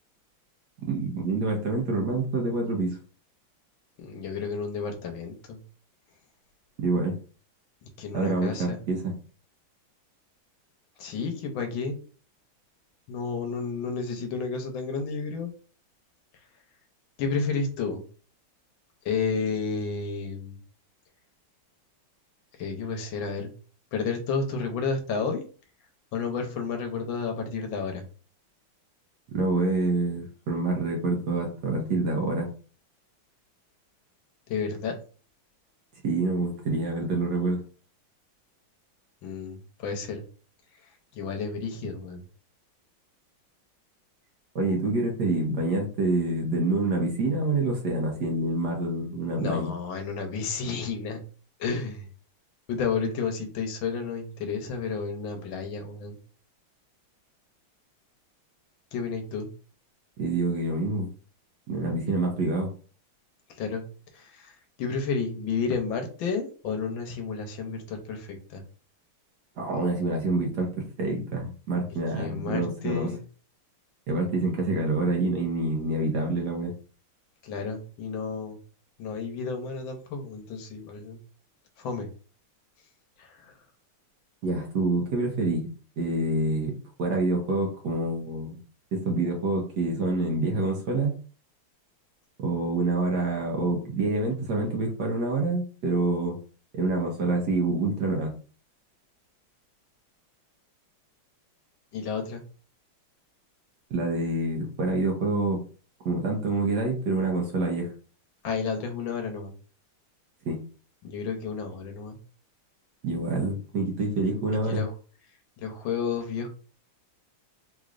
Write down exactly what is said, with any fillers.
Mm, Un departamento normalmente es de cuatro pisos. Mm, Yo creo que en un departamento. Igual. Es que en una Ahora muchas casa. piezas. Sí, que para qué. No, no, no necesito una casa tan grande, yo creo. ¿Qué preferís tú? Eh, eh, ¿qué puede ser? A ver. ¿Perder todos tus recuerdos hasta hoy? ¿O no poder formar recuerdos a partir de ahora? No voy a formar recuerdos hasta a partir de ahora. ¿De verdad? Sí, no me gustaría perder los recuerdos. Mm, puede ser. Igual es brígido, man. Oye, ¿tú qué preferís? ¿Bañarte desnudo en una piscina o en el océano, así en el mar, en una playa? No, en una piscina. Puta, por último, si estoy solo no me interesa, pero en una playa, weón. ¿Qué opinas tú? Y digo que lo mismo, en una piscina más privado. Claro. ¿Qué preferís? ¿Vivir en Marte o en una simulación virtual perfecta? No, una simulación virtual perfecta, Es que máquina, en no sé, no sé. Marte, Y aparte dicen que hace calor allí, no hay ni, ni habitable la wea. claro, y no, no hay vida humana tampoco, entonces igual. Fome. Ya, ¿tú qué preferís? Eh, ¿jugar a videojuegos como estos videojuegos que son en vieja consola? ¿O una hora, o diariamente solamente puedes jugar una hora, pero en una consola así ultra nueva? ¿Y la otra? La de jugar a videojuegos como tanto como queráis, pero en una consola vieja. Ah, y la otra es una hora nomás. Sí, Yo creo que una hora nomás. igual, me estoy feliz con Es una que hora. los, los juegos viejos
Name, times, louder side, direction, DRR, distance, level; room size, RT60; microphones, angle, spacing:
voice 1, 0.9-3.0 6.8-7.1 8.1-9.1 29.3-32.5 36.0-37.6 44.5-49.7 60.2-61.1 61.7-62.7 69.6-73.1 74.1-76.7 84.4-85.7 86.0-86.7 87.0-88.6 88.9-91.1 92.4-96.4 96.7-98.3 103.9-105.6 106.0-107.9 110.4-110.6 113.0-114.8, right 2 dB, 60° right, 1 dB, 1.2 m, -27 dB
voice 2, 4.0-5.6 8.0-8.8 11.0-12.0 13.1-15.5 17.2-18.0 19.0-20.6 22.6-23.5 23.9-25.4 26.1-28.0 34.5-35.0 39.2-40.2 41.1-42.2 49.4-51.2 51.6-52.1 52.7-56.2 58.9-59.5 63.5-63.8 64.1-68.6 72.1-73.2 77.4-78.6 79.0-81.2 81.8-82.1 83.2-83.5 101.9-102.4 108.4-109.5 111.0-112.2 114.7-114.9 115.6-116.5, left 5 dB, 75° left, 5 dB, 1.4 m, -31 dB
3.7 x 3.0 x 2.4 m, 0.38 s
omnidirectional pair, 2.3 m